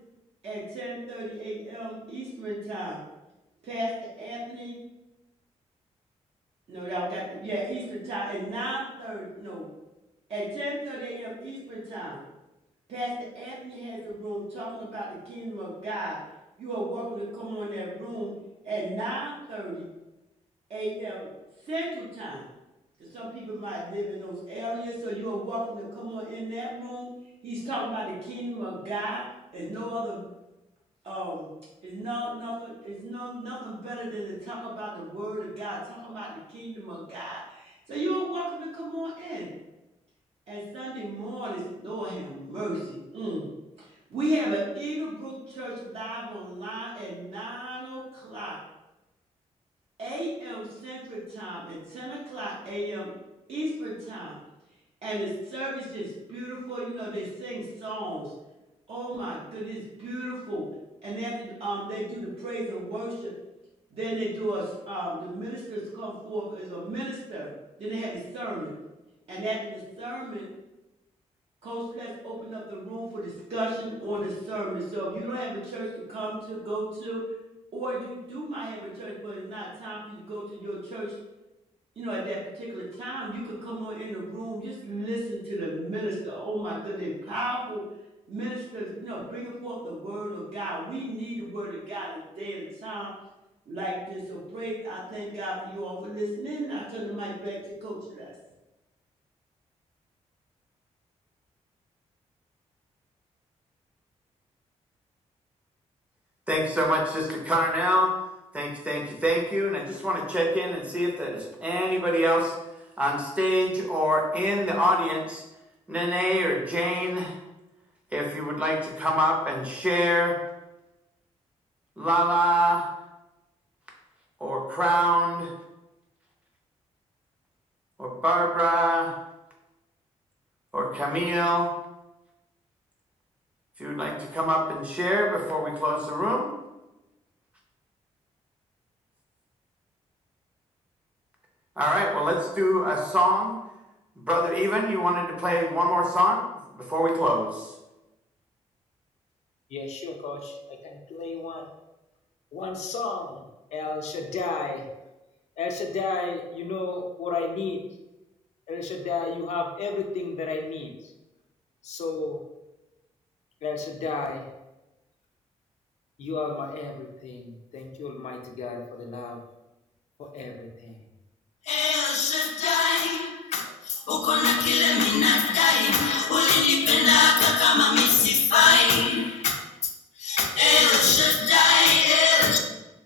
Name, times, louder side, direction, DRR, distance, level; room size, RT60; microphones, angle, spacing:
voice 1, 0.4-3.0 3.6-4.8 6.7-9.7 10.3-12.2 12.9-16.2 16.6-18.3 18.6-19.9 20.7-21.3 21.6-22.4 23.0-27.1 27.4-29.2 29.5-30.2 31.0-31.5 31.8-39.5 40.5-43.5 43.8-48.6 50.0-53.1 53.5-54.3 55.0-58.3 58.9-60.7 61.0-63.3 63.9-67.5 67.8-68.7 69.3-70.5 71.6-77.2 77.7-81.2 82.0-87.8 88.3-93.1 93.7-98.3, right 1 dB, 60° right, -7 dB, 0.9 m, -34 dB
voice 2, 106.5-108.1 108.5-112.5 113.0-115.4 115.9-117.4 118.1-120.4 122.0-122.9 124.4-125.5 128.0-129.2 130.7-131.7 133.8-136.5 141.8-143.6 144.2-146.5 146.7-147.7, equal, 10° right, -1 dB, 0.6 m, -25 dB
voice 3, 149.7-150.5 151.1-151.6 152.5-153.4 153.7-154.8 155.6-157.8 158.7-160.9 161.9-162.4 163.6-164.4 166.2-169.4 170.3-170.5 171.7-179.6 180.2-182.6, left 5 dB, 70° left, 3 dB, 0.5 m, -24 dB
3.2 x 3.1 x 2.7 m, 0.99 s
wide cardioid pair, 150°, 12 cm